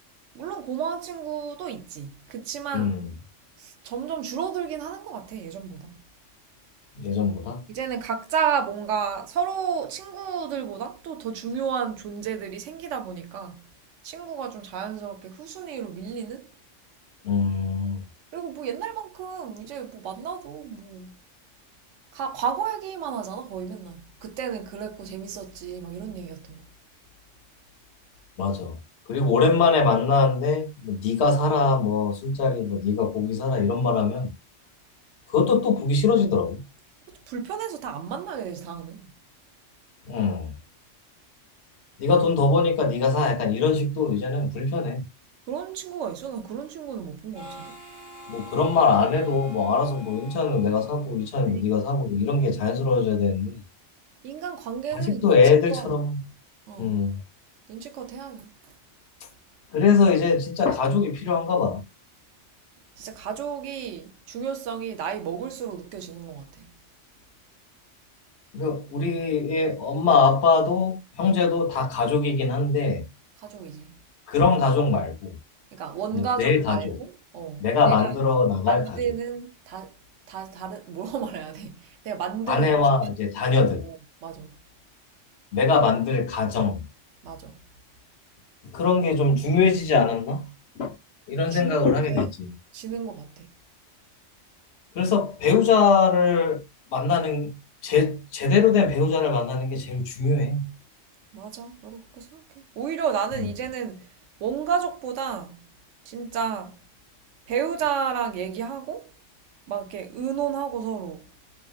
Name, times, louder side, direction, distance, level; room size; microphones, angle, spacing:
voice 1, 0.3-2.9 3.6-6.0 7.7-13.7 14.0-16.5 18.3-21.2 22.1-26.7 37.1-39.1 45.5-47.8 51.5-51.7 54.2-55.4 55.7-55.9 56.7-57.0 57.7-58.7 63.0-66.7 73.4-74.0 75.7-78.1 78.7-79.9 80.3-82.8 83.6-84.5 87.2-87.6 91.5-92.3 92.7-93.5 101.3-104.1 104.4-105.6 106.0-106.8 107.5-109.1 109.7-111.3, right 7 dB, 80° right, 0.9 m, -32 dB
voice 2, 2.7-3.1 6.9-7.6 17.2-18.0 28.4-28.8 29.1-34.3 35.3-36.7 40.0-40.6 42.0-45.1 48.3-53.6 54.9-56.2 56.8-57.2 59.7-61.8 68.5-73.1 74.3-75.4 76.1-77.0 77.6-79.0 82.5-83.9 85.5-86.9 88.7-90.5 90.8-90.9 91.3-92.5 94.9-96.6 96.9-100.7, left 4 dB, 65° left, 0.9 m, -22 dB
Harmonica, 47.3-51.8, equal, 30° right, 1.1 m, -44 dB
2.5 x 2.5 x 2.3 m
omnidirectional pair, 1.3 m